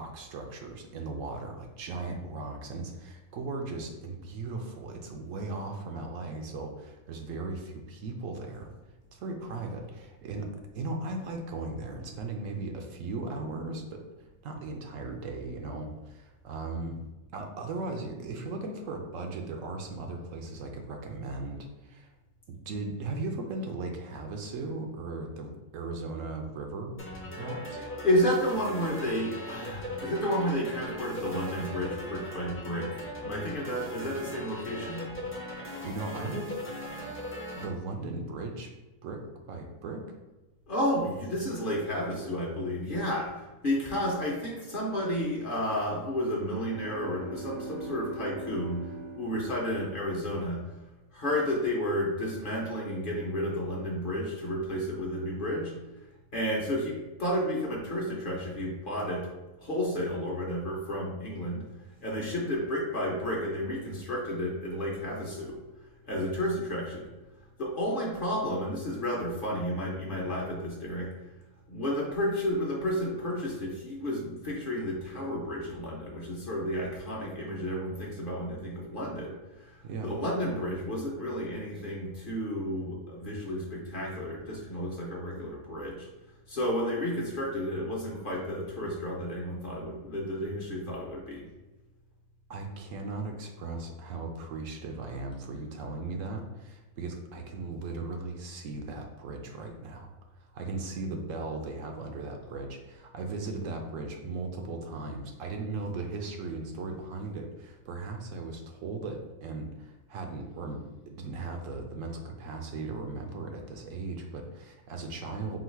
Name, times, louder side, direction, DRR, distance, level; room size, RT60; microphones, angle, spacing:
voice 1, 0.0-8.7 9.1-10.5 10.7-14.0 14.4-17.0 17.3-22.1 22.7-27.0 27.3-27.8 35.4-36.6 37.5-38.7 39.0-39.2 39.5-40.1 79.8-80.1 92.5-100.1 100.5-115.6, right 3 dB, 75° right, 3 dB, 1.0 m, -37 dB
sound 1, 27.0-37.7, left 1 dB, 15° left, 0.5 m, -39 dB
voice 2, 27.7-35.1 40.7-48.8 49.2-50.6 51.1-55.7 56.3-59.3 59.6-61.6 62.0-65.6 66.0-67.0 67.6-71.1 71.7-79.4 79.7-86.1 86.5-91.5, equal, 45° left, -3 dB, 0.9 m, -31 dB
sound 2, 46.3-50.3, right 4 dB, 45° right, 0.6 m, -42 dB
3.9 x 2.4 x 4.5 m, 1.1 s
omnidirectional pair, 1.4 m